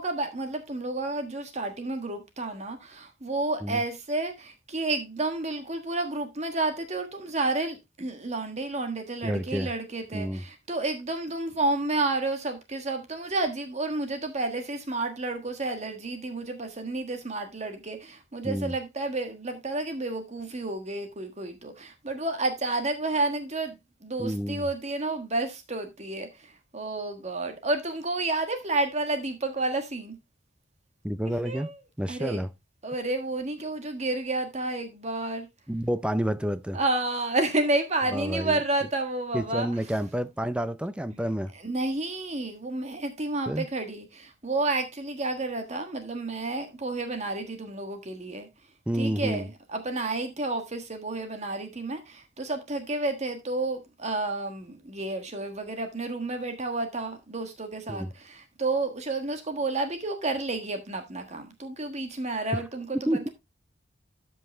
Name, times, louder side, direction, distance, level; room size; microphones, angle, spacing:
voice 1, 0.0-30.2 31.4-31.8 32.1-32.4 32.8-35.5 36.7-39.7 41.6-48.5 49.0-63.3, right 2 dB, 35° right, 1.4 m, -30 dB
voice 2, 9.2-9.7 10.1-10.4 18.4-18.7 24.2-24.6 31.0-31.7 32.0-32.5 35.7-36.8 38.1-38.6 39.3-41.5 43.5-43.7 48.9-49.5 57.9-58.1 62.5-62.6 63.1-63.3, equal, 5° right, 0.4 m, -29 dB
12.5 x 5.4 x 3.3 m
head